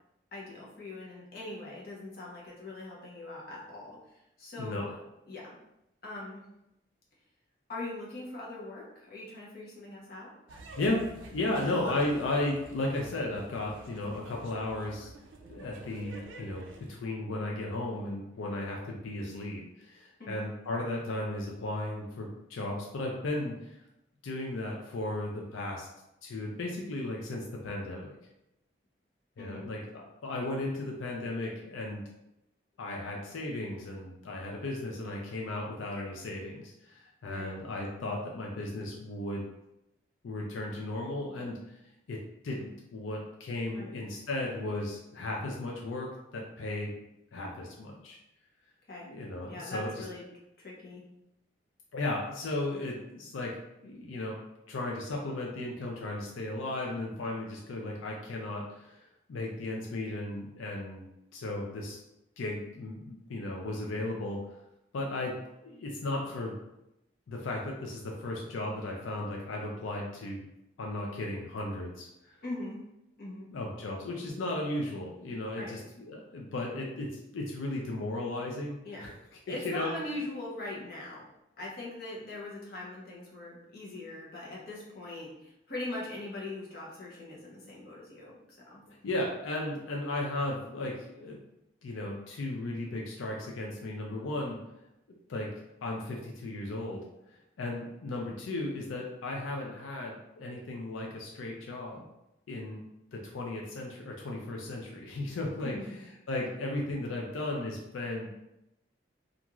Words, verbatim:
ideal for you in any way. It doesn't sound like it's really helping you out at all. So, No. yeah. Um, are you looking for other work? Are you trying to figure something else out? Yeah, yeah, no, I, I, like I said, I've got, you know, a couple hours at the, you know, between when I get home and when I have to be asleep. Mhm. And part of that time is applying for jobs, but I've been doing that for the past two, basically like since the pandemic. You know, Mhm. like uh, I went into the pandemic and I had savings and I had a business and I came out without any savings. And I thought that my business would return to normal, and it didn't. What came Right. instead was half as much work that paid half as much, Okay. you know? Yeah, So that's it's really tr tricky. yeah, so it's like, you know, trying to supplement the income, trying to stay alive, and then finally just going like, I cannot make the ends meet, and and so this gig, m- you know, was available, but I, it's not for the fact that this is the first job that I found. Like I've applied to, I'm not kidding, hundreds Mhm. Mhm. of jobs, which is not unusual, you know. It Right. just, uh, but it, it's it's really demoralizing, Yeah. It's you not know. unusual right now. I think that there was a time when things were easier, but at this point, pretty much anybody who's job searching is in the same boat as you. So, Yeah, and and I have like, uh, you know, two really big strikes against me. Number one, like I'm fifty-two years old, and number two is that I haven't had anything like a straight job in the twentieth century or twenty-first century. You know, like mhm. like everything that I've done has been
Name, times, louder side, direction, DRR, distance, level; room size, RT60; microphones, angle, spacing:
voice 1, 0.3-5.0 5.3-5.5 6.0-6.4 7.7-10.3 11.5-11.8 20.2-20.4 29.4-29.7 37.2-37.6 43.7-43.9 48.9-49.1 49.5-50.3 50.6-51.0 72.4-72.8 73.2-73.5 75.6-75.8 78.8-79.1 79.5-81.3 81.6-88.8 105.6-106.0, left 2 dB, 50° left, -4 dB, 0.7 m, -41 dB
voice 2, 4.6-5.0 10.8-15.1 15.5-23.8 24.2-25.9 26.2-28.1 29.4-32.0 32.8-39.5 40.2-41.6 42.1-46.9 47.3-48.2 49.1-50.0 51.9-59.0 59.3-61.0 61.3-62.0 62.4-64.4 64.9-66.6 67.3-70.4 70.8-72.4 73.5-79.1 79.5-79.9 88.9-91.4 91.8-94.6 95.3-97.0 97.6-102.0 102.5-102.8 103.1-105.7 106.3-108.3, left 2 dB, 90° left, -1 dB, 0.4 m, -35 dB
sound 1, 10.5-17.0, right 2 dB, 80° right, 0.4 m, -48 dB
2.4 x 2.3 x 2.9 m, 0.87 s
head